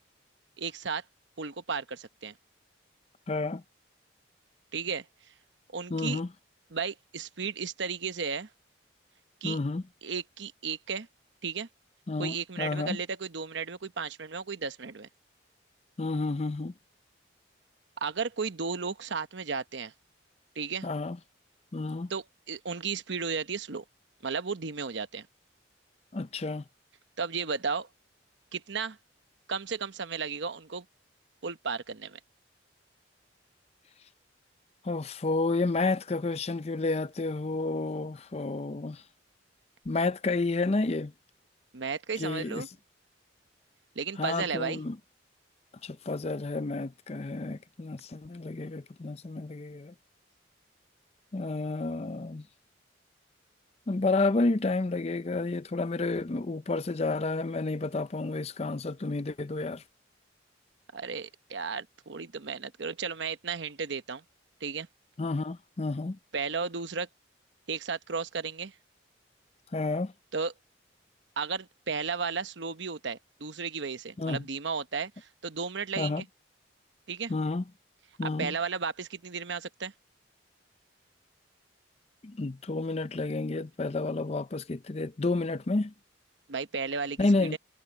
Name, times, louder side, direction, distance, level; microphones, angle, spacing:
voice 1, 0.6-1.0 1.4-2.3 4.7-5.1 5.7-6.2 6.7-8.5 9.4-9.6 10.0-11.1 11.4-11.7 12.2-15.1 18.0-19.9 20.6-20.9 22.1-23.8 24.2-25.3 27.2-27.9 28.5-29.0 29.5-30.8 31.4-32.2 41.7-42.7 43.9-44.8 60.9-64.2 64.6-64.9 66.3-67.1 67.7-68.7 70.3-70.5 71.4-76.3 77.1-77.3 78.2-79.9 86.5-87.6, right 5 dB, 65° right, 0.9 m, -34 dB
voice 2, 3.3-3.6 5.9-6.3 9.4-9.8 12.1-13.0 16.0-16.7 20.8-21.2 21.7-22.1 26.1-26.6 34.8-39.0 39.9-41.1 42.2-42.6 44.2-45.0 45.8-49.9 51.3-52.5 53.9-59.8 65.2-66.2 69.7-70.1 74.2-74.4 76.0-76.2 77.3-77.6 78.2-78.5 82.2-85.9 87.2-87.6, left 3 dB, 35° left, 0.5 m, -30 dB
head